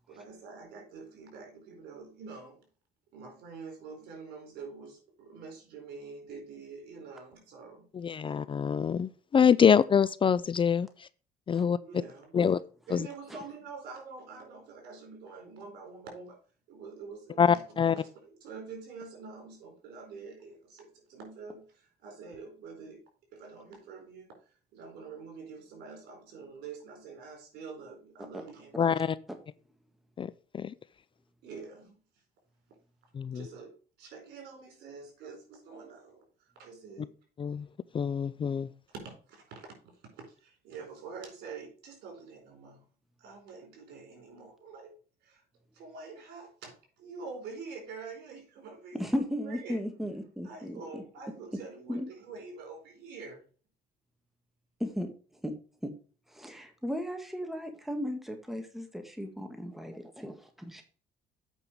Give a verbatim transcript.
But like I said, I got good feedback. The people that was, you know, my friends, little family members that was messaging me, they did, you know, so. Yeah. Well, I did what I was supposed to do. And whoever yeah. it was, was. And there was so many notes. I don't, I don't feel like I should be going one by one by one by. It was, it was right. twelve, fifteen. I said, no, I'm just going to put it out there. September fifth. I said, whether, if I don't hear from you, that I'm going to remove you and give somebody else an opportunity to listen. I said, I still love you. I love you. Right. Yeah. Mm-hmm. Just a check in on me, sis, because what's going on? That's it. Mm-hmm. Yeah, but for her to say, just don't do that no more. I wouldn't do that anymore. I'm like, from White Hot, you over here, girl. You ain't over here. I ain't gonna, I ain't gonna tell you what to do. You ain't even over here. Well, she like coming to places that she won't invite it to.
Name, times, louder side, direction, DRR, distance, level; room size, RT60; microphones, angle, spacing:
voice 1, 0.1-2.6 3.1-7.9 8.2-8.3 11.8-12.4 12.9-16.4 16.7-23.0 23.3-24.3 24.7-28.9 31.4-32.0 33.3-36.3 36.6-37.1 38.9-42.8 43.2-44.9 45.2-45.4 45.7-49.8 50.4-53.4, right 4 dB, 80° right, 3 dB, 4.4 m, -46 dB
voice 2, 8.0-10.9 11.5-11.8 12.3-12.6 12.9-13.1 17.4-18.0 28.8-29.2 30.2-30.3 30.5-30.7 33.2-33.4 37.4-37.7 37.9-38.7, left 7 dB, 30° left, 17 dB, 0.4 m, -25 dB
voice 3, 48.9-51.0 51.9-52.1 54.8-55.1 55.4-55.5 55.8-55.9 56.3-60.8, equal, ahead, 5 dB, 1.6 m, -36 dB
8.5 x 5.5 x 5.1 m, 0.39 s
cardioid pair, 110°, 17 cm